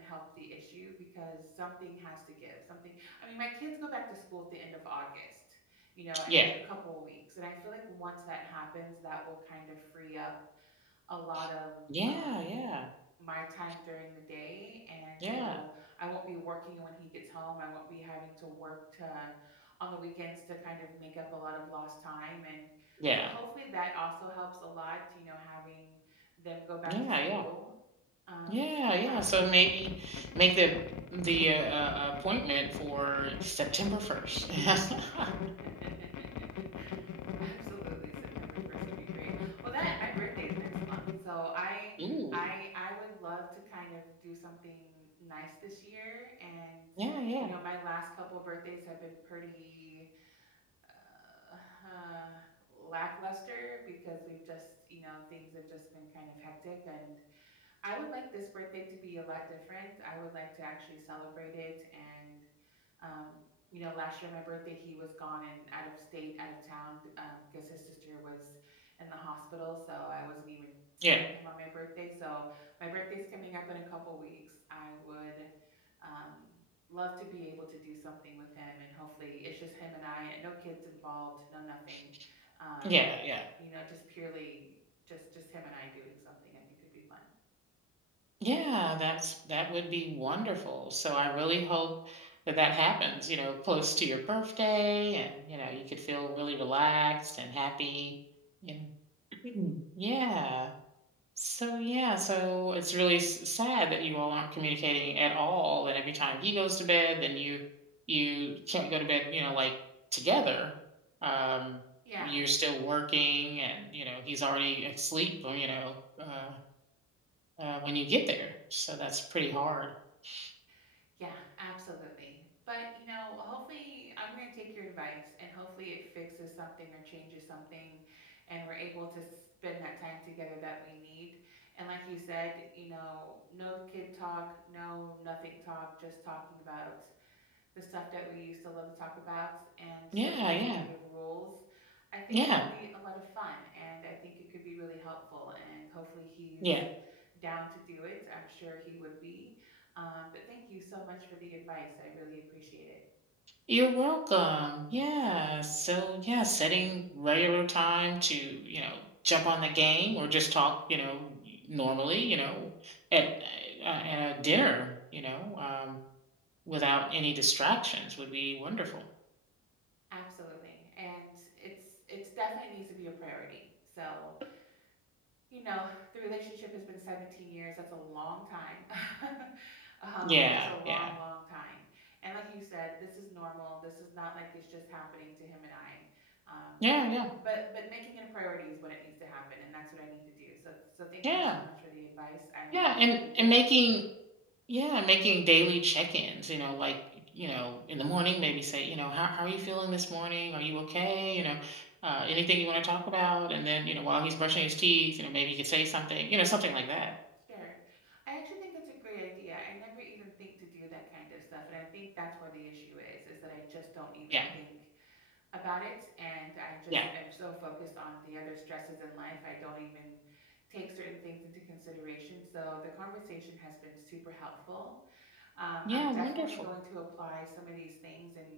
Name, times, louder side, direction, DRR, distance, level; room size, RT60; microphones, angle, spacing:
voice 1, 0.0-12.7 13.2-27.7 28.3-29.3 35.2-37.1 37.4-50.6 51.0-51.1 51.4-63.4 63.7-70.7 71.1-74.4 74.7-76.6 76.9-83.0 83.6-84.6 85.1-87.2 112.1-112.4 120.7-146.7 147.1-153.0 170.1-174.9 175.5-186.9 187.4-193.0 193.4-193.5 207.5-228.5, right 2 dB, 75° right, -1 dB, 3.4 m, -45 dB
voice 2, 11.9-12.9 15.2-15.5 23.0-23.3 26.9-27.4 28.5-30.7 31.1-35.3 42.0-42.3 47.0-47.5 71.0-71.2 81.9-82.0 82.8-83.4 88.4-98.1 98.6-98.9 99.4-100.7 101.4-107.6 108.1-109.7 110.1-110.7 111.2-111.8 112.2-116.6 117.6-119.9 120.2-120.5 140.1-140.8 142.3-142.6 146.6-146.8 153.7-159.0 159.2-166.0 166.7-169.0 180.2-181.1 186.8-187.3 191.2-191.6 192.7-194.0 194.7-196.9 197.3-207.1 214.3-214.5 216.9-217.1 225.9-226.5, right 2 dB, 20° right, 4 dB, 1.7 m, -31 dB
sound 1, 29.1-41.1, left 8 dB, 75° left, 0.9 m, -41 dB
7.6 x 6.2 x 4.9 m, 0.81 s
cardioid pair, 90°, 30 cm